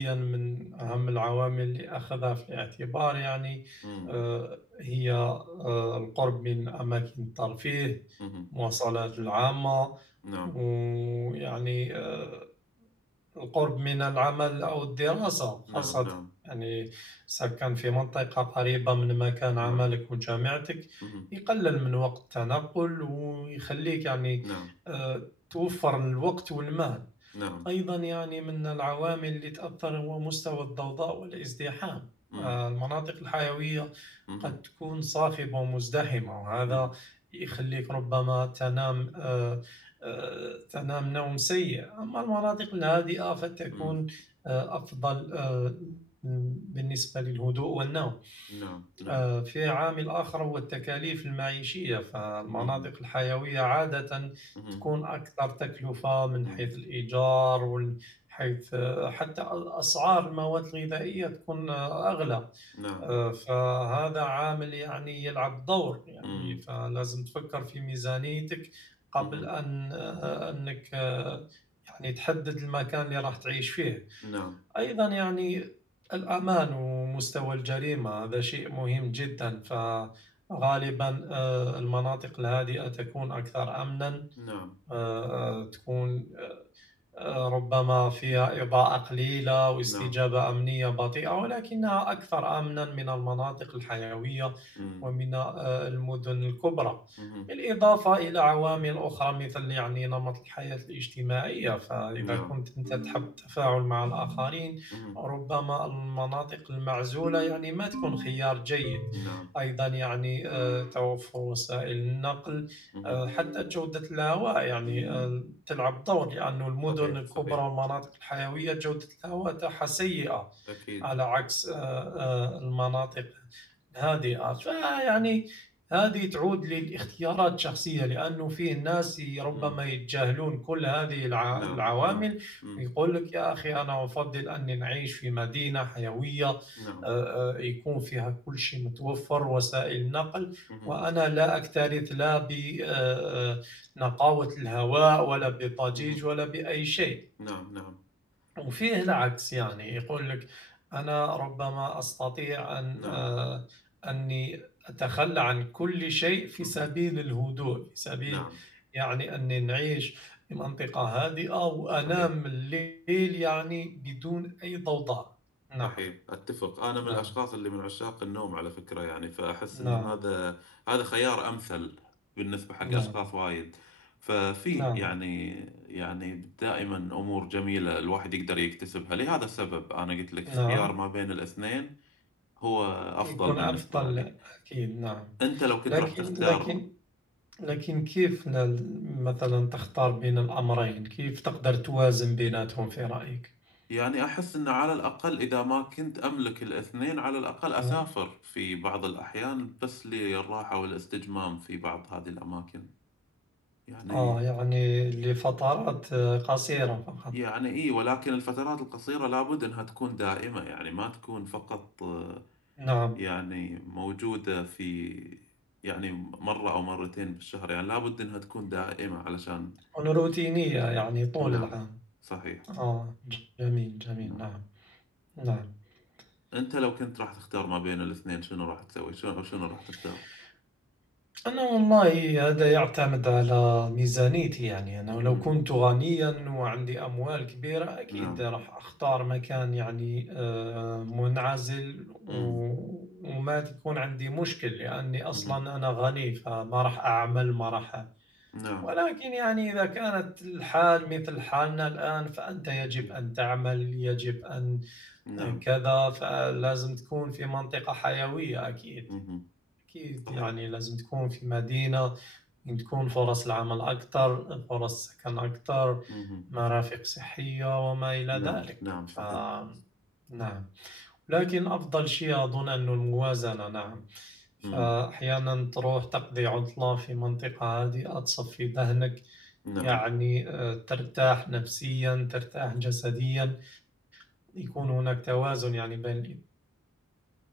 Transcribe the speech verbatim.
من أهم العوامل اللي أخذها في الاعتبار يعني إمم، آآ هي آآ القرب من أماكن الترفيه، اهم، المواصلات العامة، نعم، ويعني آآ القرب من العمل أو الدراسة نعم، خاصةً، نعم، يعني سكن في منطقة قريبة من مكان نعم، عملك وجامعتك اهم، يقلل من وقت التنقل ويخليك يعني نعم، آآ توفّر الوقت والمال. نعم، أيضًا يعني من العوامل اللي تأثّر هو مستوى الضوضاء والازدحام، إمم، آآ المناطق الحيوية قد اهم، تكون صاخبة ومزدحمة، وهذا إمم، يخلّيك ربما تنام آآ آآ تنام نوم سيء، أما المناطق الهادئة إمم، فتكون آآ أفضل آآ بالنسبة للهدوء والنوم. نعم، نعم، آآ في عامل آخر هو التكاليف المعيشية، اهم، فالمناطق الحيوية عادةً اهم، تكون أكثر تكلفة من حيث إمم، الإيجار ومن حيث آه، حتى أ أسعار المواد الغذائية تكون آه، أغلى، نعم، آآ فهذا عامل يعني يلعب دور يعني، إمم، فلازم تفكر في ميزانيتك قبل اهم، أن آآ أنك آه، يعني تحدد المكان اللي راح تعيش فيه. نعم، أيضًا يعني الأمان ومستوى الجريمة هذا شيء مهم جدًا، فغالبًا آآ المناطق الهادئة تكون أكثر أمنًا، نعم، آآ تكون آآ ربما فيها إضاءة قليلة نعم، واستجابة أمنية بطيئة، ولكنها أكثر أمنًا من المناطق الحيوية إمم، ومن آآ المدن الكبرى، اهم، بالإضافة إلى عوامل أخرى مثل يعني نمط الحياة الاجتماعية، فإذا نعم، كنت أنت تحب التفاعل مع الآخرين اهم، ربما المناطق المعزولة يعني ما تكون خيار جيد، نعم، أيضًا يعني آآ توفر وسائل النقل، اهم، آآ حتى جودة الهواء يعني آآ تلعب دور، لأنه المدن صحيح، الكبرى صحيح، والمناطق الحيوية جودة الهواء تاعها سيئة، أكيد، على عكس آآ آآ المناطق الهادئة، فيعني هذه تعود للاختيارات الشخصية، لأنه فيه ناس ي إمم، ربما يتجاهلون كل هذه الع نعم، نعم، العوامل إمم، ويقول لك يا أخي أنا أفضل أني نعيش في مدينة حيوية آآ نعم، آآ يكون فيها كل شيء متوفر، وسائل النقل، اهم، وأنا لا أكترث لا ب آآ نقاوة الهواء ولا بالضجيج اهم، ولا بأي شيء. نعم، نعم، وفيه العكس يعني يقول لك أنا ربما أستطيع أن نعم، آه، أني أتخلى عن كل شيء في اهم، سبيل الهدوء في سبيل نعم، يعني أني نعيش في منطقة هادئة صحيح. وأنام الليل يعني بدون أي ضوضاء. نعم. صحيح، أتّفق، أنا من نعم. الأشخاص اللي من عشاق النوم على فكرة يعني، فأحس إنه نعم. هذا هذا خيار أمثل بالنسبة حق نعم. أشخاص وايد، ففي نعم. يعني يعني دائمًا أمور جميلة الواحد يقدر يكتسبها، لهذا السبب أنا قُلت لك الخيار نعم. ما بين الاثنين هو أفضل يكون بالنسبة لي. أفضل أكيد. نعم. أنت لو كنت راح لكن تختار لكن لكن كيف ن- مثلا تختار بين الأمرين؟ كيف تقدر توازن بيناتهم في رأيك؟ يعني أحس إنه على الأقل إذا ما كنت أملك الاثنين على الأقل نعم. أسافر في بعض الأحيان بس للراحة والاستجمام في بعض هذه الأماكن، آه يعني يعني لفترات آه، قصيرة فقط. يعني إيه، ولكن الفترات القصيرة لابد إنها تكون دائمة، يعني ما تكون فقط آه، نعم. يعني موجودة في يعني مرة أو مرتين بالشهر، يعني لابد إنها تكون دائمة علشان تكون روتينية يعني طول نعم، العام. صحيح، آه جميل جميل. نعم. نعم. نعم. أنت لو كنت راح تختار ما بين الاثنين شنو راح تسوي؟ شنو شنو راح تختار؟ أنا والله هذا يعتمد على ميزانيتي يعني، أنا لو إمم، كنت غنيًا وعندي أموال كبيرة أكيد نعم، راح أختار مكان يعني آآ منعزل إمم، و وما تكون عندي مشكل، لأني اهم، أصلًا أنا غني فما راح أعمل ما راح نعم، ولكن يعني إذا كانت الحال مثل حالنا الآن فأنت يجب أن تعمل، يجب أن نعم، كذا، فلازم تكون في منطقة حيوية أكيد. اهم، أكيد صحيح، يعني لازم تكون في مدينة تكون فرص العمل أكتر، فرص السكن أكتر، اهم، مرافق صحية وما إلى نعم، ذلك. نعم، ف صحيح، نعم، لكن أفضل شيء أظن أنه الموازنة. نعم، إمم، فأحيانًا تروح تقضي عطلة في منطقة هادئة تصفي ذهنك، نعم، يعني آآ ترتاح نفسيًا، ترتاح جسديًا، يكون هناك توازن يعني بين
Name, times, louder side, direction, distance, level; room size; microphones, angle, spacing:
voice 1, 0.0-7.9 8.5-9.9 10.4-12.4 13.3-16.0 16.4-25.2 25.5-27.0 27.6-32.0 32.3-34.2 34.4-34.5 34.8-48.6 49.0-54.5 54.8-62.7 63.0-68.9 69.1-71.4 71.9-74.3 74.7-75.7 76.1-80.1 80.5-84.2 84.9-86.6 87.1-94.7 95.0-97.2 97.5-120.4 120.7-123.2 123.5-123.6 123.9-125.6 125.9-147.2 148.6-153.6 154.0-158.7 158.9-165.2 165.7-166.0 167.0-167.3 169.7-170.1 172.8-173.2 174.6-175.1 180.5-180.9 183.2-185.3 185.9-186.8 187.6-193.4 197.8-198.0 204.1-207.3 212.8-213.2 219.9-222.0 222.7-224.6 225.4-225.7 229.9-230.5 231.4-248.0 248.8-259.0 259.9-262.4 262.6-266.2 266.5-268.7 269.2-269.8 270.3-274.4 274.7-279.4 279.8-283.8 284.5-286.3, equal, 10° right, 2.9 m, -30 dB
voice 2, 3.8-4.1 8.2-8.4 10.2-10.5 15.7-16.3 19.6-19.9 21.0-21.3 24.4-24.7 27.3-27.6 32.3-32.6 34.3-34.5 36.7-36.9 43.7-44.0 48.5-49.2 52.6-52.9 54.6-54.8 56.4-56.6 62.8-63.1 66.2-66.6 69.2-69.4 74.2-74.6 84.4-84.7 88.3-88.6 89.8-90.1 94.8-95.1 97.2-97.5 102.2-102.5 104.9-105.2 109.1-109.5 112.9-113.2 116.9-117.1 117.5-117.6 120.7-121.0 129.5-129.8 131.5-132.3 132.6-132.8 136.8-137.1 140.7-140.9 145.9-146.2 147.4-147.9 152.9-153.3 156.6-156.8 158.2-158.6 162.2-162.3 165.8-170.6 170.9-171.9 172.4-173.7 174.2-181.9 182.6-184.1 185.4-186.1 186.4-186.6 193.9-202.9 203.9-204.4 207.3-212.4 213.1-215.4 215.8-219.8 221.4-221.7 222.3-222.6 224.2-224.4 226.5-230.2 235.2-235.4 238.1-238.4 242.3-242.6 245.3-245.6 248.5-248.9 252.8-253.1 255.3-255.6 259.1-259.4 260.3-260.5 266.1-266.4 268.3-269.4 274.6-274.9 279.6-280.0, left 4 dB, 75° left, 1.2 m, -33 dB
sound 1, 102.8-103.4 104.0-104.6 107.2-108.4 108.8-109.5 110.4-110.9 113.2-113.8 114.8-115.4, right 1 dB, 45° right, 2.0 m, -37 dB
16.0 x 8.7 x 2.2 m
head